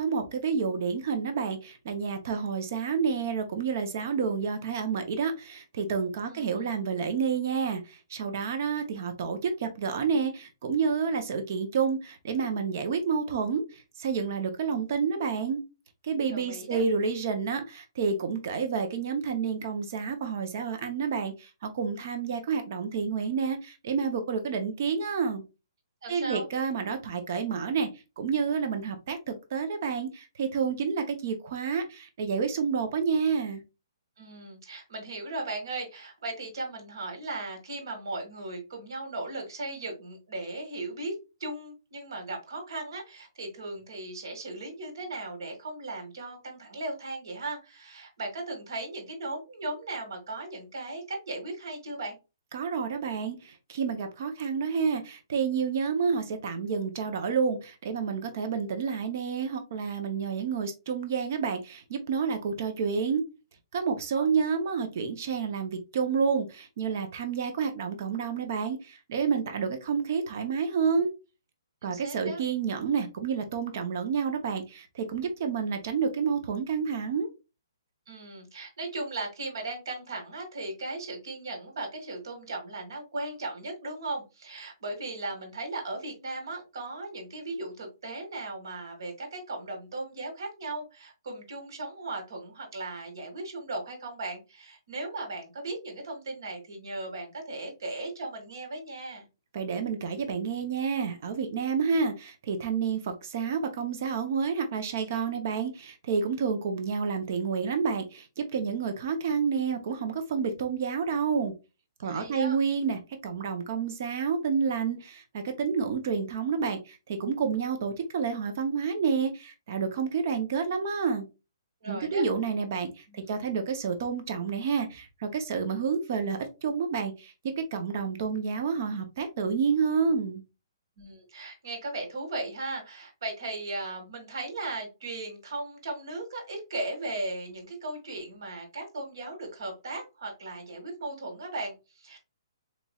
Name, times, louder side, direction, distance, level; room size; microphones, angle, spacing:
voice 1, 0.0-15.6 16.0-25.4 26.1-27.9 28.2-33.6 52.5-63.2 63.7-71.1 71.8-77.3 99.5-111.5 112.0-121.2 121.8-127.3 127.7-130.4, right 6 dB, 35° right, 0.6 m, -29 dB
voice 2, 6.2-6.7 16.3-16.8 26.0-26.5 34.2-52.2 64.1-64.3 71.8-72.4 78.1-99.3 112.0-112.6 121.8-122.2 123.1-123.5 131.0-142.2, right 2 dB, 55° right, 1.7 m, -37 dB
4.1 x 2.9 x 2.2 m
hypercardioid pair, 175°, 3 cm